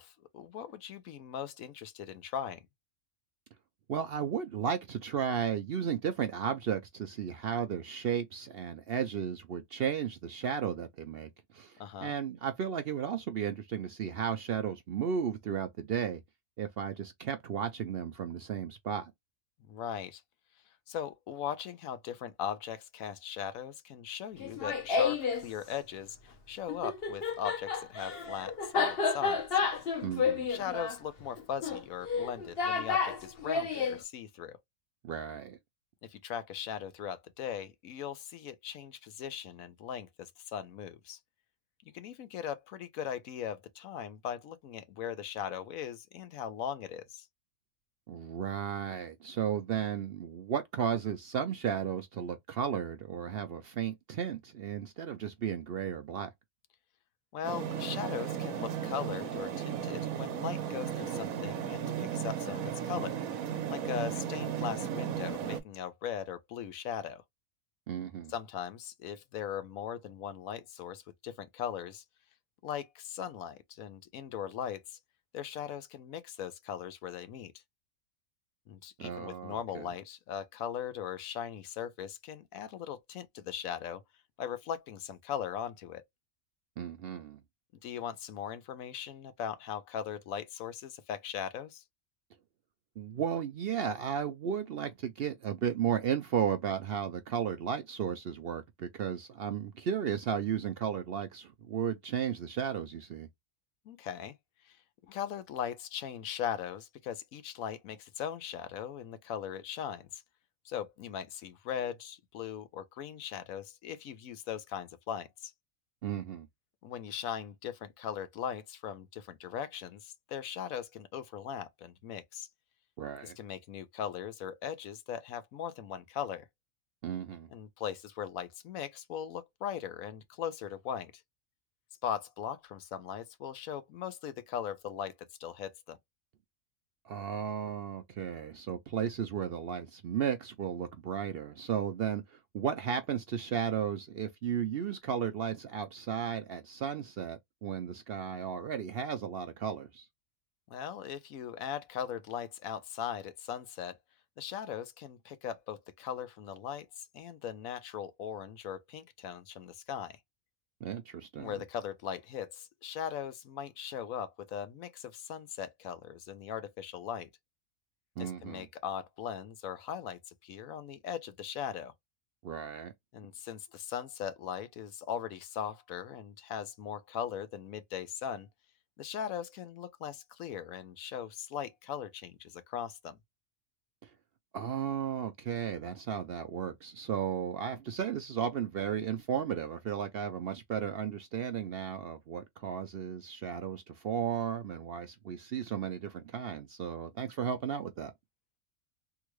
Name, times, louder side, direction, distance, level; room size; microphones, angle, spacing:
voice 1, 0.0-2.6 11.8-12.1 19.7-20.2 20.9-29.6 30.5-34.6 36.0-41.2 41.9-47.3 57.3-63.2 63.7-67.2 68.3-72.0 72.6-75.0 75.3-77.5 78.7-84.0 84.4-86.0 87.8-91.8 103.9-104.3 104.7-104.8 105.1-110.2 110.6-115.5 116.8-122.5 123.2-126.4 127.5-131.1 132.0-136.0 150.7-154.0 154.4-160.2 161.4-167.3 168.2-171.9 173.1-178.5 179.0-183.2, left 9 dB, 85° left, 1.1 m, -39 dB
voice 2, 3.9-16.2 16.6-19.1 30.0-30.5 35.0-35.6 48.1-56.3 67.9-68.3 79.0-79.9 86.8-87.4 93.0-103.3 116.0-116.5 123.0-123.4 127.0-127.5 137.1-150.1 160.8-161.5 168.2-168.6 172.4-172.9 184.0-184.1 184.5-198.1, right 8 dB, 60° right, 0.6 m, -34 dB
Laughter, 24.4-25.5 26.7-34.0, left 5 dB, 50° left, 1.0 m, -31 dB
sound 1, 57.4-65.6, right 9 dB, 85° right, 1.2 m, -35 dB
3.6 x 2.2 x 3.0 m
omnidirectional pair, 1.4 m